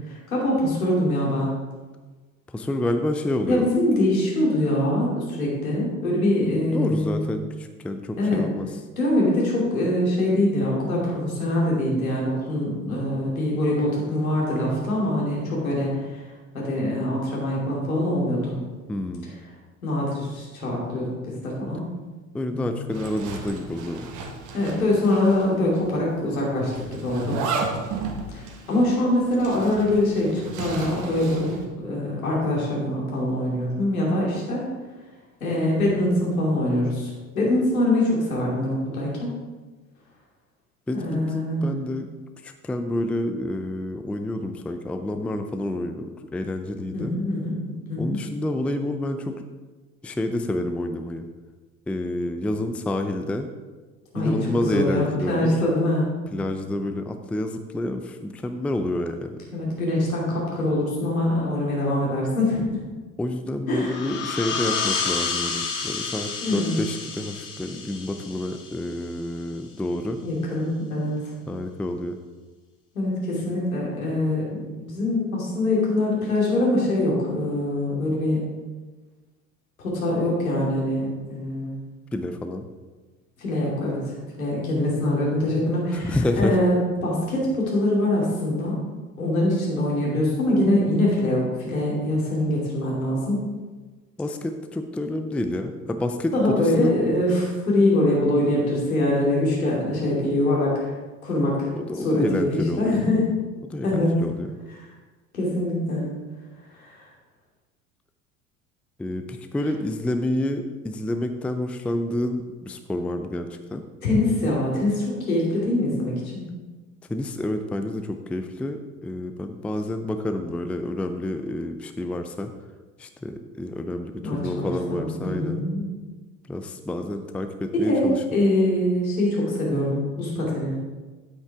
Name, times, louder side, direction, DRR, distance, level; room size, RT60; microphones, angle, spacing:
voice 1, 0.1-1.5 3.5-7.2 8.2-8.4 9.0-16.2 16.5-18.5 19.8-21.9 22.5-22.8 24.5-27.4 28.3-34.7 35.4-39.3 40.9-41.6 46.9-48.2 54.1-56.1 59.5-62.8 63.7-64.0 66.4-66.8 70.2-71.1 72.9-74.6 74.9-78.4 79.8-81.7 83.4-88.8 89.2-93.4 96.3-100.9 101.2-103.3 103.8-104.1 104.8-104.9 105.3-106.0 106.8-106.9 114.0-116.5 124.2-125.8 127.7-130.8, left 1 dB, 80° left, -4 dB, 3.0 m, -24 dB
voice 2, 2.5-3.7 6.7-8.7 18.9-19.3 22.3-24.1 40.9-42.1 42.4-47.1 48.0-49.3 50.0-51.3 51.9-53.5 54.1-55.5 56.3-59.4 63.2-70.2 71.5-72.2 82.1-82.6 85.9-86.5 94.2-96.3 96.6-97.0 101.9-103.0 103.7-104.5 109.0-113.8 117.1-122.5 123.0-125.6 126.5-128.2, left 1 dB, 5° left, 7 dB, 0.4 m, -29 dB
Zipper (clothing), 22.9-25.5 25.7-25.8 26.7-31.6, right 4 dB, 45° right, 1.6 m, -33 dB
sound 1, 63.8-69.2, left 5 dB, 60° left, 1.8 m, -30 dB
9.7 x 8.5 x 3.6 m, 1.3 s
figure-of-eight pair, 70°, 42 cm